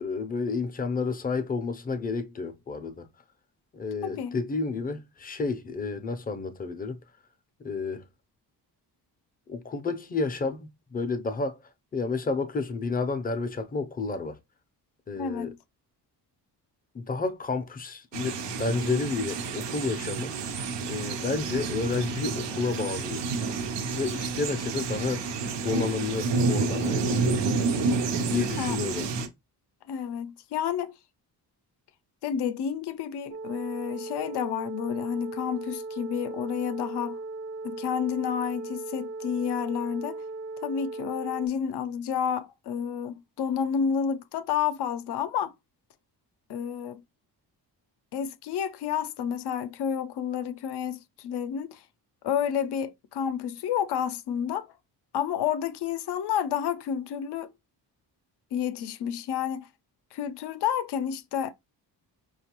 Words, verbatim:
e, böyle imkanlara sahip olmasına gerek de yok bu arada. E, Tabii. Dediğim gibi şey, e, nasıl anlatabilirim? E, Okuldaki yaşam böyle daha, ya mesela bakıyorsun binadan derme çatma okullar var. E, Evet. Daha kampüs benzeri bir okul yaşamı e, bence öğrenciyi okula bağlıyor. Ve istemese de daha donanımlı ortam diye Ha, düşünüyorum. evet. Yani de dediğin gibi bir e, şey de var, böyle hani kampüs gibi oraya daha kendine ait hissettiği yerlerde tabii ki öğrencinin alacağı e, donanımlılık da daha fazla, ama e, eskiye kıyasla mesela köy okulları, köy enstitülerinin öyle bir kampüsü yok aslında. Ama oradaki insanlar daha kültürlü yetişmiş. Yani kültür derken işte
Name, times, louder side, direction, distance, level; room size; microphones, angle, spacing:
voice 1, 0.0-3.1 3.7-7.0 7.6-8.0 9.5-11.6 11.9-14.4 15.1-15.5 16.9-20.3 20.9-23.2 24.0-25.2 25.6-27.4 28.3-29.1, left 4 dB, 20° left, 0.4 m, -30 dB
voice 2, 4.0-4.4 15.2-15.6 28.6-28.8 29.9-30.9 32.2-37.2 37.6-40.2 40.6-45.5 46.5-47.0 48.1-51.8 52.2-54.7 55.1-57.5 58.5-59.7 60.1-61.5, left 8 dB, 70° left, 0.5 m, -30 dB
sound 1, 18.1-29.3, right 4 dB, 90° right, 0.7 m, -29 dB
sound 2, 33.3-41.5, right 3 dB, 45° right, 0.5 m, -38 dB
5.1 x 2.3 x 2.9 m
cardioid pair, 120°, 41 cm